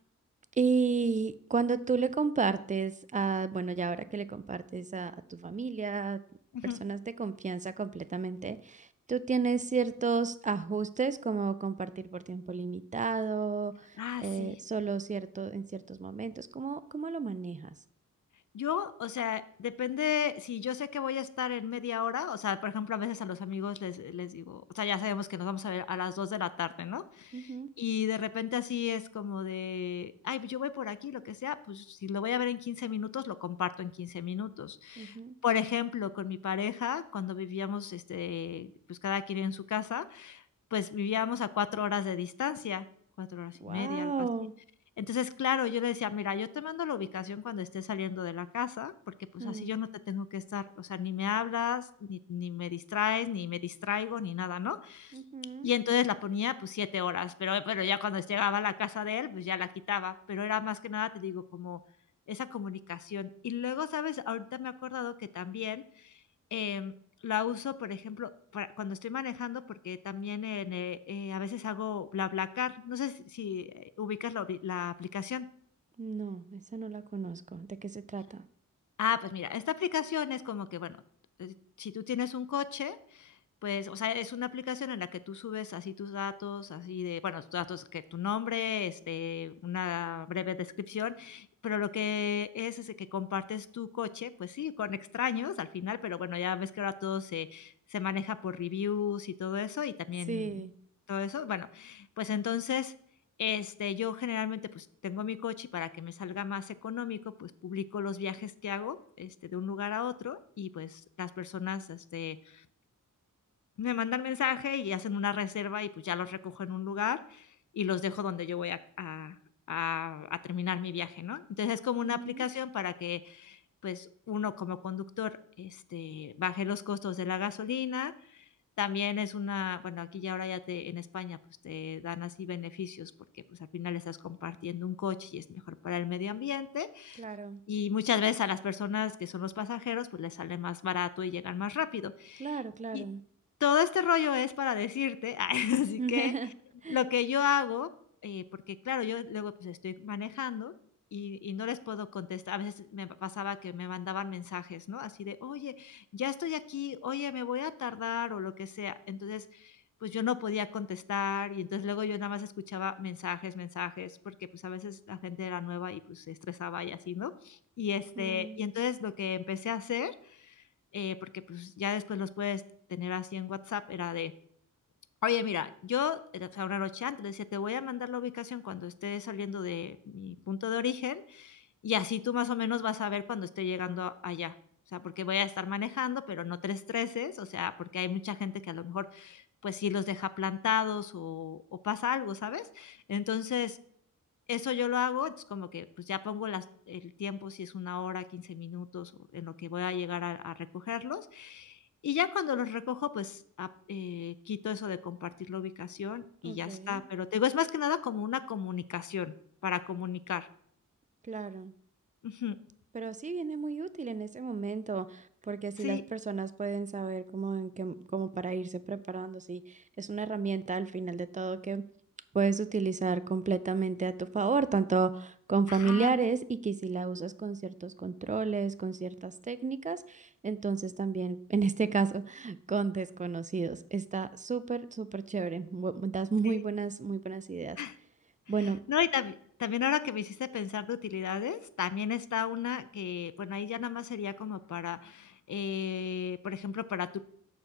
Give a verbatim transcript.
Y cuando tú le compartes a, bueno, ya ahora que le compartes a, a tu familia, Ujú. personas de confianza completamente, tú tienes ciertos ajustes como compartir por tiempo limitado, Ah, eh, sí. solo cierto, en ciertos momentos. ¿Cómo, cómo lo manejas? Yo, o sea, depende si yo sé que voy a estar en media hora, o sea, por ejemplo, a veces a los amigos les les digo, o sea, ya sabemos que nos vamos a ver a las dos de la tarde, ¿no? Ujú. Y de repente así es como de: "Ay, pues yo voy por aquí", lo que sea, pues si lo voy a ver en quince minutos, lo comparto en quince minutos. Ujú. Por ejemplo, con mi pareja, cuando vivíamos, este, pues cada quien en su casa, pues vivíamos a cuatro horas de distancia, cuatro horas y media, algo así. Wow. Entonces, claro, yo le decía: "Mira, yo te mando la ubicación cuando estés saliendo de la casa, porque, pues, así yo no te tengo que estar, o sea, ni me hablas, ni ni me distraes, ni me distraigo, ni nada", ¿no? Y entonces la ponía, pues, siete horas, pero pero ya cuando llegaba a la casa de él, pues, ya la quitaba, pero era más que nada, te digo, como esa comunicación. Y luego, ¿sabes? Ahorita me he acordado que también, em, la uso, por ejemplo, para cuando estoy manejando, porque también en, eh eh, a veces hago BlaBlaCar. No sé si si, eh, ubicas la ubi la aplicación. No, esa no la conozco. ¿De qué se trata? Ah, pues mira, esta aplicación es como que, bueno, eh, si tú tienes un coche, pues, o sea, es una aplicación en la que tú subes así tus datos, así de, bueno, tus datos, que tu nombre, este, una breve descripción, pero lo que es, es de que compartes tu coche, pues sí, con extraños al final, pero bueno, ya ves que ahora todo se, se maneja por reviews y todo eso, y también Sí. todo eso. Bueno, pues entonces este, yo generalmente, pues, tengo mi coche y para que me salga más económico, pues, publico los viajes que hago, este, de un lugar a otro y, pues, las personas, este, me mandan mensaje y hacen una reserva y, pues, ya los recojo en un lugar y los dejo donde yo voy a a a a terminar mi viaje, ¿no? Entonces, es como una Ujú. aplicación para que, pues, uno como conductor, este, baje los costos de la gasolina. También es una, bueno, aquí ya ahora ya te en España, pues, te dan así beneficios porque, pues, al final estás compartiendo un coche y es mejor para el medio ambiente. Claro, Y muchas veces a las personas que son los pasajeros, pues, les sale más barato y llegan más rápido. claro, claro. Y todo este rollo es para decirte, así que lo que yo hago, eh, porque claro, yo luego, pues, estoy manejando y y no les puedo contestar. A veces me pasaba que me mandaban mensajes, ¿no? Así de: "Oye, ya estoy aquí, oye, me voy a tardar", o lo que sea. Entonces, pues, yo no podía contestar y entonces luego yo nada más escuchaba mensajes, mensajes, porque, pues, a veces la gente era nueva y, pues, se estresaba y así, ¿no? Y, este, y Mm, entonces lo que empecé a hacer, eh, porque, pues, ya después los puedes tener así en WhatsApp, era de: "Oye, mira, yo", era, o sea, una noche antes, le decía: "Te voy a mandar la ubicación cuando esté saliendo de mi punto de origen, y así tú más o menos vas a ver cuando esté llegando allá". O sea, porque voy a estar manejando, pero no te estreses, o sea, porque hay mucha gente que a lo mejor, pues, sí los deja plantados o o pasa algo, ¿sabes? Entonces, eso yo lo hago, es como que, pues, ya pongo las el tiempo, si es una hora, quince minutos, o en lo que voy a llegar a a recogerlos. Y ya cuando los recojo, pues, ap eh, quito eso de compartir la ubicación y ya está. okey, Pero te digo, es más que nada como una comunicación, para comunicar. claro. Ujú. Pero sí viene muy útil en ese momento, porque así las Sí, personas pueden saber cómo, en qué, cómo para irse preparando. Sí, es una herramienta al final de todo que puedes utilizar completamente a tu favor, tanto con ajá, familiares y que si la usas con ciertos controles, con ciertas técnicas, entonces también, en este caso, con desconocidos. Está súper, súper chévere. Bu- Das muy sí. buenas, muy buenas ideas. Bueno, No, y tambi también ahora que me hiciste pensar de utilidades, también está una que, bueno, ahí ya nada más sería como para, eh, por ejemplo, para tu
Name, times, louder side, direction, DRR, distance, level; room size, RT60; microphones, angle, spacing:
voice 1, 0.6-6.2 6.8-17.7 27.3-27.7 35.0-35.4 43.6-44.5 49.4-49.8 55.1-55.7 76.0-78.5 100.3-100.7 122.0-122.5 137.2-137.6 142.4-143.2 146.0-146.5 146.8-147.0 168.2-168.6 206.4-207.0 211.3-211.7 212.9-221.8 222.3-237.8 238.5-238.8, right 5 dB, 25° right, 15 dB, 0.4 m, -32 dB
voice 2, 14.0-14.6 18.5-40.4 40.7-42.9 43.2-44.3 45.0-55.2 55.6-61.8 62.3-66.2 66.5-66.9 67.2-75.5 79.0-81.0 81.4-83.3 83.6-100.7 101.1-102.9 103.4-112.6 113.8-117.5 117.7-119.4 119.7-125.3 125.6-128.4 128.8-131.4 131.6-133.1 133.5-137.2 137.7-142.6 142.9-143.1 143.6-146.3 146.9-147.9 148.2-150.7 151.1-170.6 170.9-172.6 172.9-174.3 175.2-184.5 184.9-193.8 194.5-209.3 209.6-210.5 212.2-212.6 215.8-216.0 225.7-226.1 236.5-236.6 237.8-237.9 238.6-247.2, left 9 dB, 60° left, 16 dB, 0.5 m, -34 dB
7.0 x 4.4 x 6.4 m, 0.65 s
wide cardioid pair, 105°, 33 cm